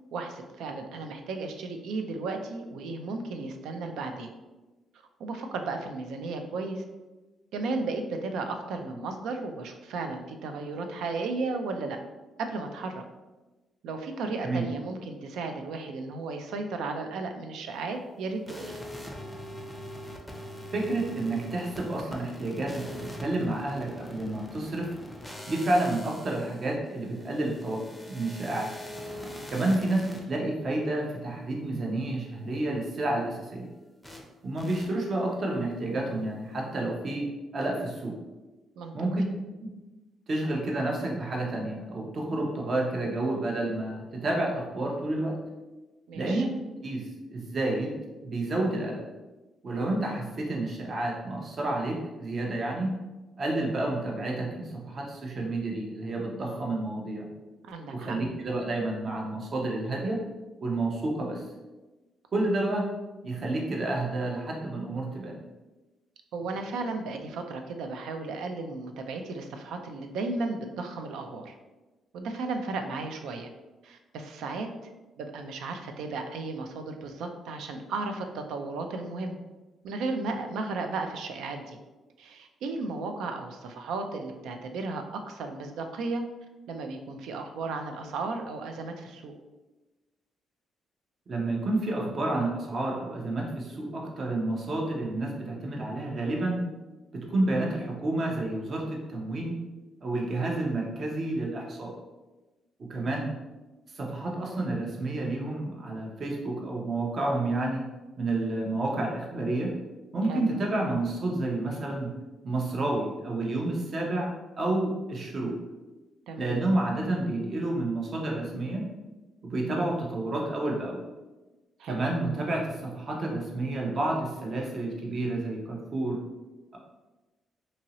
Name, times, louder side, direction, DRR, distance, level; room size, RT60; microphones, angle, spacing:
voice 1, 0.1-4.3 5.2-6.8 7.5-12.0 12.4-13.0 13.8-18.8 29.5-29.7 38.8-38.9 46.1-46.5 57.6-58.2 66.3-71.5 72.1-73.5 73.8-74.7 75.2-79.4 79.8-81.8 82.2-86.2 86.7-89.3 103.0-103.3 110.3-110.5 116.3-116.6 121.8-122.0, right 3 dB, 80° right, 5 dB, 0.4 m, -34 dB
Wireless printer startup, 18.5-30.2 34.0-34.2 34.6-34.9, left 1 dB, 5° left, 0.5 m, -43 dB
voice 2, 20.7-24.9 25.5-28.7 29.5-33.7 34.4-37.3 37.5-38.2 38.9-39.2 39.6-39.7 40.3-45.4 46.1-46.5 46.8-47.9 48.2-49.0 49.6-52.9 53.4-57.3 57.9-60.2 60.6-61.4 62.3-62.9 63.2-65.4 91.3-96.6 97.1-99.6 100.0-101.9 102.8-103.3 103.9-107.9 108.2-109.7 110.1-112.1 112.4-115.5 116.4-118.8 119.4-121.0 121.9-126.2, right 2 dB, 45° right, -1 dB, 0.7 m, -30 dB
2.8 x 2.7 x 2.9 m, 1.1 s
cardioid pair, 90°, 0 cm